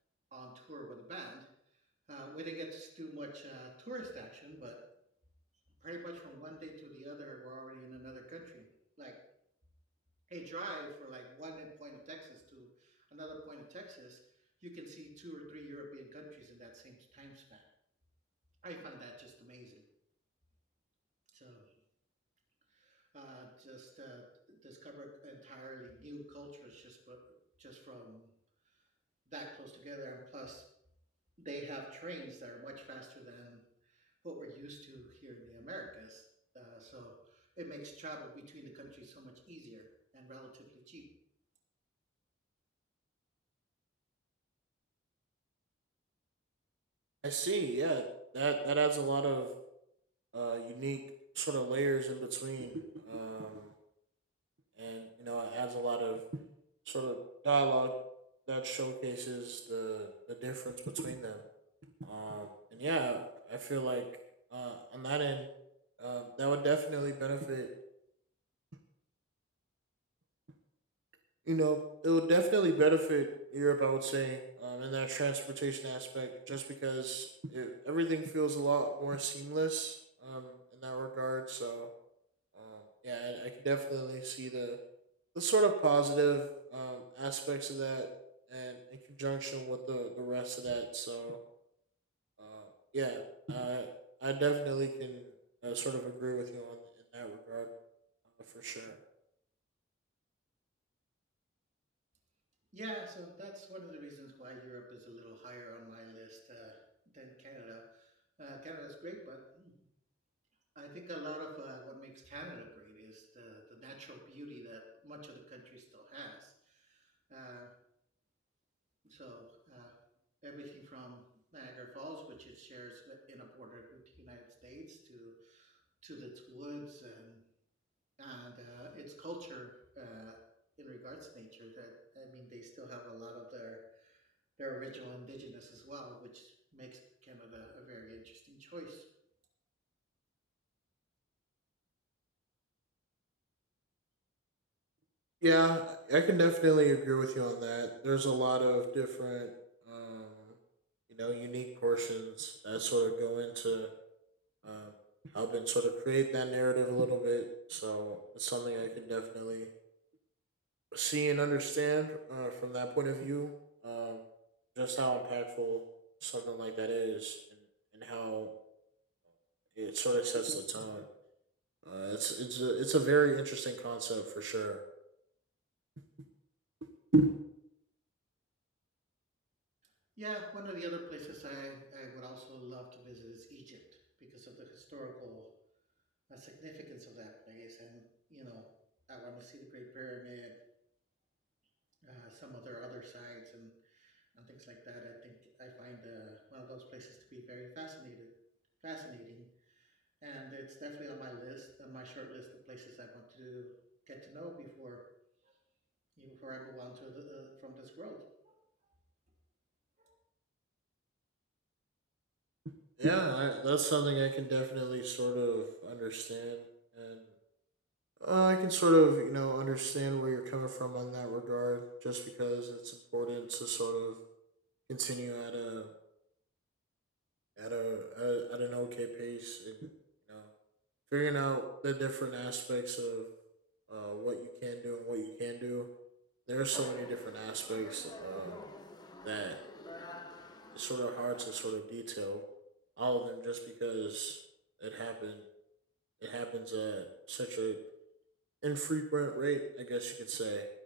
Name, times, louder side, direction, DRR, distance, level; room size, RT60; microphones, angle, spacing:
voice 1, 0.3-1.5 2.1-4.8 5.8-8.7 9.0-9.1 10.3-14.2 14.6-17.6 18.6-19.8 21.3-21.7 22.7-28.3 29.3-30.6 31.4-33.6 33.9-36.2 36.5-39.9 40.1-41.1 102.7-106.8 107.1-109.7 110.7-117.7 119.0-119.9 120.4-121.2 121.5-127.4 128.2-130.4 130.8-134.2 134.6-139.0 180.2-185.5 186.3-188.0 188.3-188.6 189.1-190.5 192.0-198.3 198.8-199.5 199.7-200.0 200.2-203.7 204.1-205.0 205.4-205.6 206.2-208.6 210.0-210.1, right 1 dB, 35° right, 1 dB, 3.0 m, -48 dB
voice 2, 47.2-48.0 48.3-49.5 50.3-51.0 51.3-53.7 54.8-56.2 56.9-57.2 57.4-57.9 58.5-61.4 62.0-64.0 64.5-65.5 66.0-67.7 71.5-73.3 73.5-81.9 82.5-84.8 85.3-88.1 88.5-91.4 92.4-93.2 93.5-93.9 94.2-95.3 95.6-96.8 97.1-97.7 98.5-99.0 145.4-149.5 149.9-150.5 151.1-153.9 154.6-154.9 155.3-159.7 160.9-163.5 163.8-164.2 164.8-165.8 166.2-167.4 167.9-168.5 169.8-171.0 171.9-174.8 177.1-177.3 213.0-216.7 216.9-217.2 218.2-224.1 224.9-225.9 227.6-229.9 230.3-230.5 231.1-233.3 233.9-235.9 236.5-238.6 239.2-239.6 240.7-242.4 243.0-244.4 244.8-245.4 246.2-247.8 248.6-250.7, right 3 dB, 75° right, 6 dB, 1.1 m, -33 dB
sound 1, 236.7-241.7, left 2 dB, 20° left, 0.9 m, -49 dB
20.5 x 10.5 x 4.2 m, 0.75 s
head